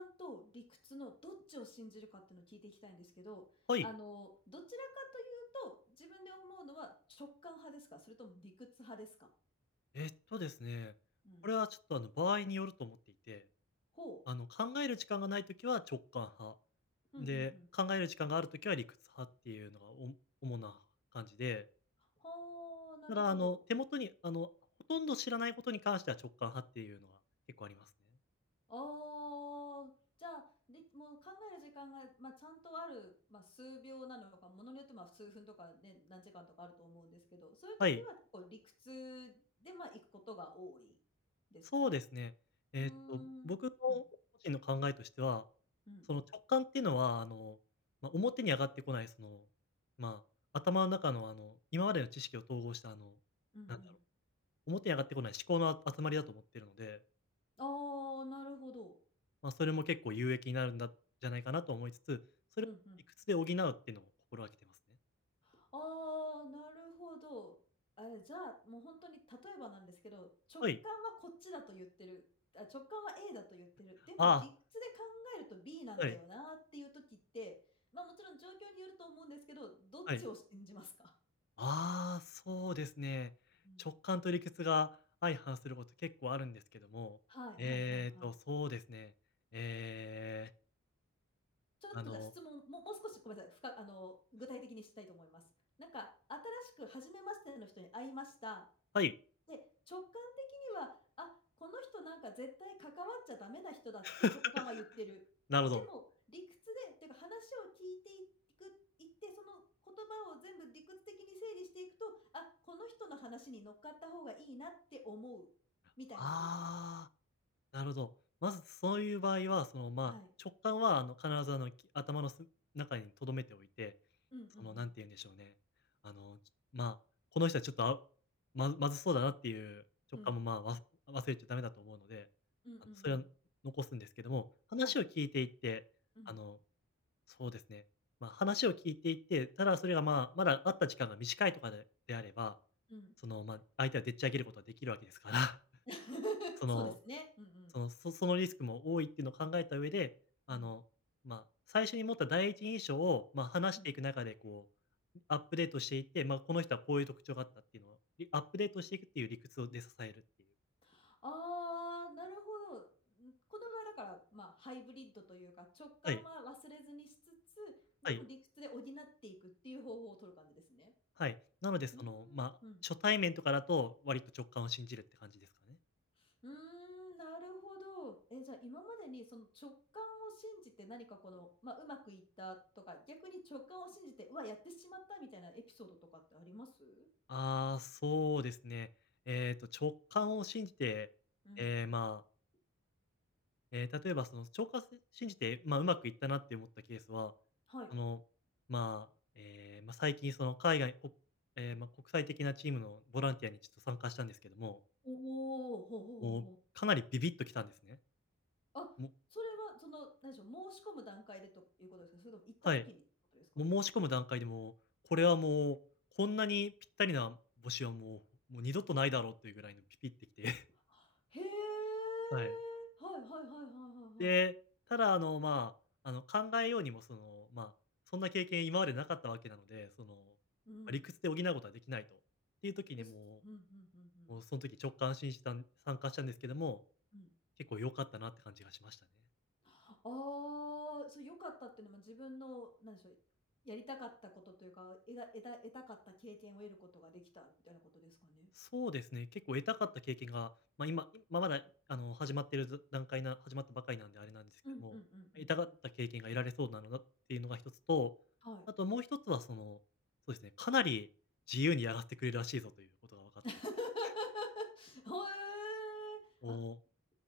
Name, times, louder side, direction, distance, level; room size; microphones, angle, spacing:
voice 1, 0.0-3.4 3.8-9.3 11.2-11.5 13.9-14.2 17.1-17.7 22.2-23.6 28.7-29.9 30.2-30.4 30.7-41.0 41.5-42.0 42.8-43.5 43.9-44.0 45.9-46.1 53.5-54.0 57.6-58.9 62.6-63.0 65.5-67.6 68.0-72.2 72.5-74.3 74.7-77.0 77.3-77.6 77.9-81.1 83.6-83.9 87.3-88.3 91.8-95.4 95.8-98.7 99.5-99.6 99.9-101.3 101.6-104.1 104.5-105.2 105.7-106.0 106.3-108.2 108.6-108.7 109.0-109.6 110.0-115.5 116.0-116.7 120.0-120.3 124.3-124.9 130.1-130.4 132.6-133.2 134.8-134.9 136.2-136.3 142.9-143.2 145.9-147.8 150.5-150.7 153.8-153.9 160.8-162.9 163.2-167.7 168.0-170.9 171.9-172.8 176.4-187.1 191.4-191.7 197.7-197.9 205.0-206.6 208.7-208.9 209.3-212.9 213.3-213.5 221.0-224.4 230.7-231.0 233.0-233.1 233.4-234.3 237.1-237.3 239.6-243.2 243.6-248.5 254.6-255.5 258.4-258.7 263.4-266.2 266.5-266.6, left 1 dB, 25° left, 2.0 m, -48 dB
voice 2, 9.9-10.9 11.4-13.0 13.3-13.4 14.3-16.5 17.2-18.8 19.2-20.1 20.4-20.8 21.1-21.6 23.1-24.5 24.9-27.1 27.6-27.8 37.8-38.0 41.7-42.3 42.7-44.0 44.4-45.4 46.1-46.2 46.5-47.6 48.0-49.4 50.0-50.2 50.5-53.1 53.7-53.8 54.7-57.0 59.4-60.9 61.2-62.2 62.6-62.7 63.3-64.0 64.3-64.5 70.6-70.8 74.2-74.4 76.0-76.2 80.1-80.2 81.6-83.3 83.8-84.9 85.2-87.2 87.6-89.1 89.5-90.5 91.9-92.3 98.9-99.1 104.0-104.5 105.5-105.9 116.1-117.1 117.7-118.1 118.4-120.1 120.4-122.3 122.7-123.9 124.6-125.5 126.0-126.4 126.7-127.0 127.3-128.0 128.5-129.8 130.2-130.8 131.1-132.3 133.0-133.2 133.6-134.4 134.7-135.8 136.3-136.6 137.4-137.8 138.2-142.6 143.2-144.4 144.8-145.6 146.6-146.9 147.7-150.1 150.5-150.8 151.2-151.4 151.7-154.7 155.3-157.5 157.7-158.0 158.3-158.9 159.2-160.1 166.0-166.2 168.0-168.2 171.2-171.3 171.6-172.6 172.8-175.3 187.3-188.9 189.3-191.1 191.6-192.2 193.7-194.8 195.1-197.3 197.9-198.2 198.7-199.1 199.4-200.9 201.6-201.9 202.1-203.6 203.9-204.8 206.2-206.4 206.8-208.0 209.0-209.1 212.7-212.8 213.6-214.7 215.1-215.8 216.2-216.7 217.0-217.4 217.6-218.2 218.5-219.8 220.4-220.6 222.3-222.5 224.2-224.5 224.9-225.7 226.0-227.7 228.1-230.3 230.9-232.0 232.6-233.4 234.3-236.8 237.7-239.0 248.6-250.5 250.8-251.6 251.9-254.5 254.8-254.9 255.4-255.7 256.0-257.0 257.3-257.6 257.9-258.1 258.8-259.8 260.3-261.1 261.5-262.9 263.1-263.3 266.4-266.8, left 4 dB, 45° left, 0.5 m, -37 dB
12.5 x 7.1 x 2.8 m
head